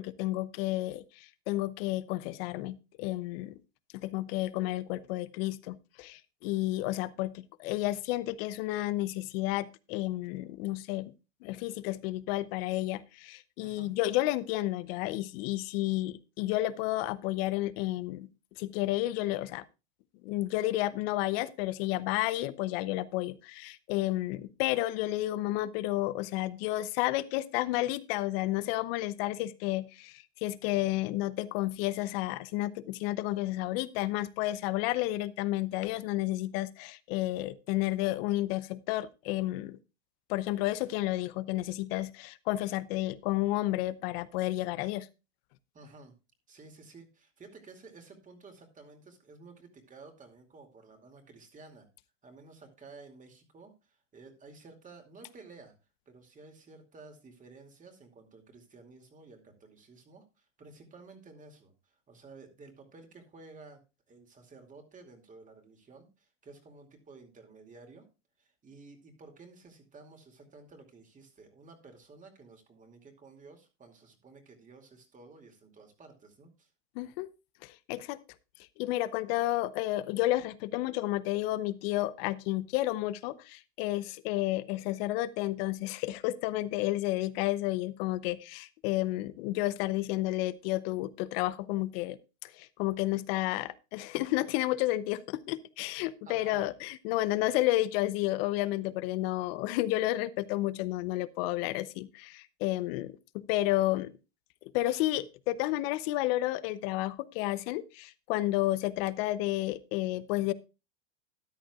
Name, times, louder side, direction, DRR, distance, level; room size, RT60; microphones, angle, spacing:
voice 1, 0.0-3.6 3.9-11.1 11.4-18.3 18.6-19.6 20.2-39.8 40.3-45.1 77.0-77.3 77.6-78.2 78.8-92.2 92.4-103.2 103.5-104.1 104.7-110.5, left 16 dB, 55° left, 17 dB, 0.8 m, -31 dB
voice 2, 13.6-13.9 45.7-46.1 46.5-51.9 52.2-55.7 56.1-63.8 64.1-68.1 68.4-76.7 96.2-96.7, right 3 dB, 20° right, 4 dB, 2.5 m, -53 dB
13.0 x 10.0 x 2.4 m, 0.28 s
hypercardioid pair, 110°, 36 cm